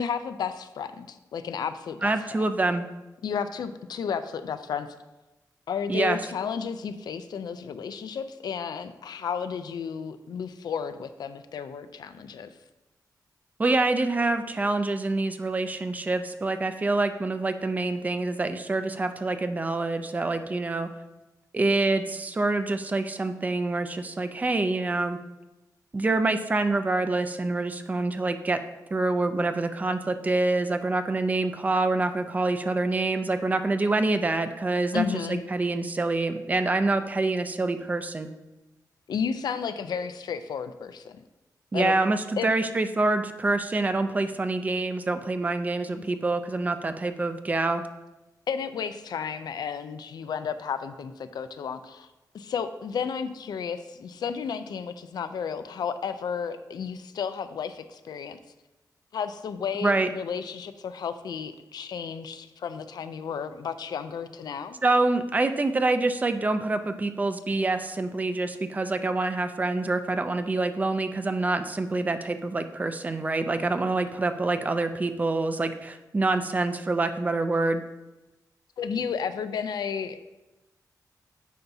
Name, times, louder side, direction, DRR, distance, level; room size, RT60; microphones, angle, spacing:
voice 1, 0.0-2.5 3.2-4.9 5.7-12.5 34.9-35.4 39.1-41.2 41.7-42.0 42.4-42.5 46.0-46.1 48.5-52.1 52.3-58.4 59.1-64.8 78.8-80.2, left 7 dB, 80° left, 11 dB, 0.4 m, -32 dB
voice 2, 2.0-2.9 5.9-6.2 13.6-20.9 21.5-25.2 25.9-28.6 28.9-38.3 41.7-47.8 59.8-60.1 64.8-77.8, right 2 dB, 25° right, 9 dB, 0.4 m, -26 dB
9.2 x 5.7 x 2.7 m, 1.0 s
wide cardioid pair, 175°, 7 cm